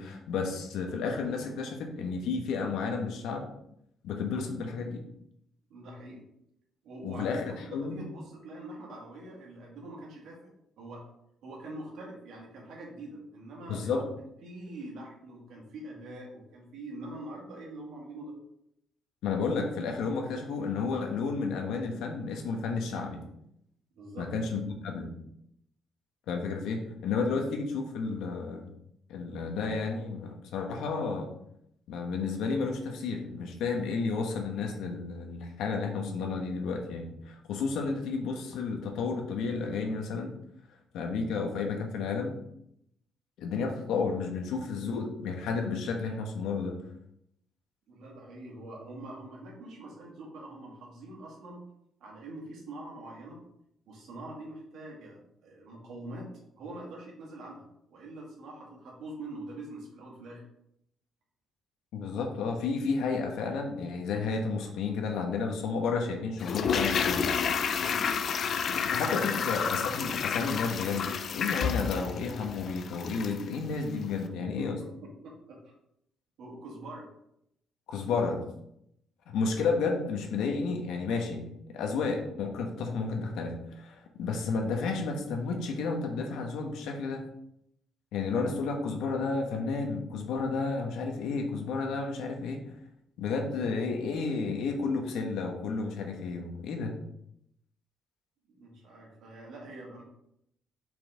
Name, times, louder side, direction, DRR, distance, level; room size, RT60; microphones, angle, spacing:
voice 1, 0.0-3.5 4.0-5.0 7.0-8.0 13.7-14.0 19.2-23.2 24.2-25.1 26.3-28.7 29.1-31.3 31.9-40.3 40.9-42.3 43.4-46.8 61.9-67.3 68.9-74.8 77.9-78.4 79.3-81.4 81.7-87.2 88.1-92.6 93.2-96.9, left 4 dB, 85° left, 3 dB, 1.2 m, -32 dB
voice 2, 5.7-6.2 6.8-10.5 10.8-11.0 11.4-14.0 14.4-18.3 24.0-24.3 47.9-51.6 52.0-53.4 53.9-60.4 69.0-69.4 74.6-74.7 75.2-75.6 76.4-77.1 98.5-100.0, right 1 dB, 70° right, -2 dB, 2.3 m, -44 dB
Toilet flush, 66.4-73.5 73.7-73.8, left 6 dB, 45° left, 0.4 m, -30 dB
5.6 x 5.1 x 3.8 m, 0.76 s
cardioid pair, 155°, 0 cm